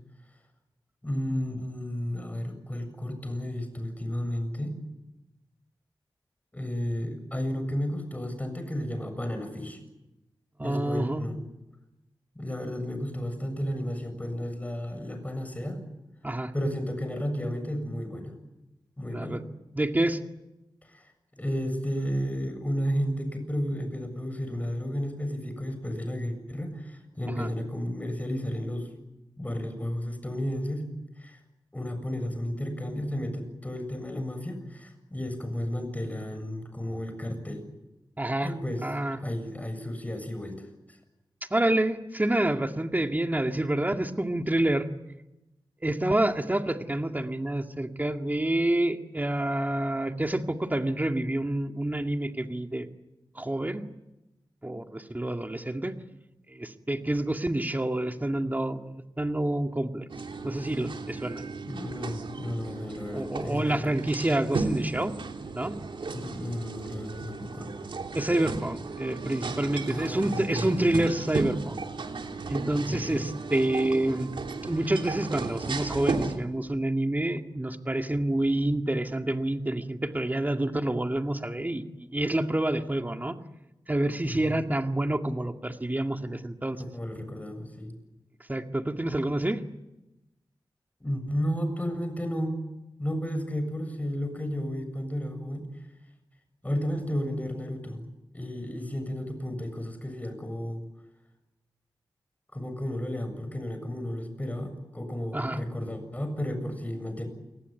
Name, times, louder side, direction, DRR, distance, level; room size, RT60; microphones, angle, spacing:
voice 1, 1.0-4.8 6.5-9.8 10.6-11.4 12.4-15.8 16.5-18.3 19.0-19.4 20.8-21.0 21.3-28.9 29.4-30.8 31.2-31.4 31.7-37.6 38.4-38.9 39.1-40.7 61.7-64.0 66.1-67.7 69.8-70.8 72.8-73.3 84.3-84.6 86.8-88.0 91.0-92.6 93.0-95.7 96.6-98.0 98.3-100.8 102.5-107.3, equal, 20° left, 8 dB, 7.4 m, -33 dB
voice 2, 10.6-11.2 16.2-16.5 19.1-19.4 19.8-20.2 27.4-27.5 38.2-38.5 38.8-39.2 41.5-44.9 45.8-52.9 53.4-53.8 54.6-55.9 56.5-58.8 59.2-60.1 60.4-61.4 63.1-65.1 65.5-65.7 68.1-71.8 72.5-74.3 74.6-83.4 83.9-86.8 88.5-89.6 105.3-105.6, right 1 dB, 20° right, 5 dB, 2.1 m, -28 dB
sound 1, 60.1-76.4, right 4 dB, 85° right, 3.2 m, -35 dB
28.5 x 19.5 x 9.3 m, 0.98 s
wide cardioid pair, 65°, 8 cm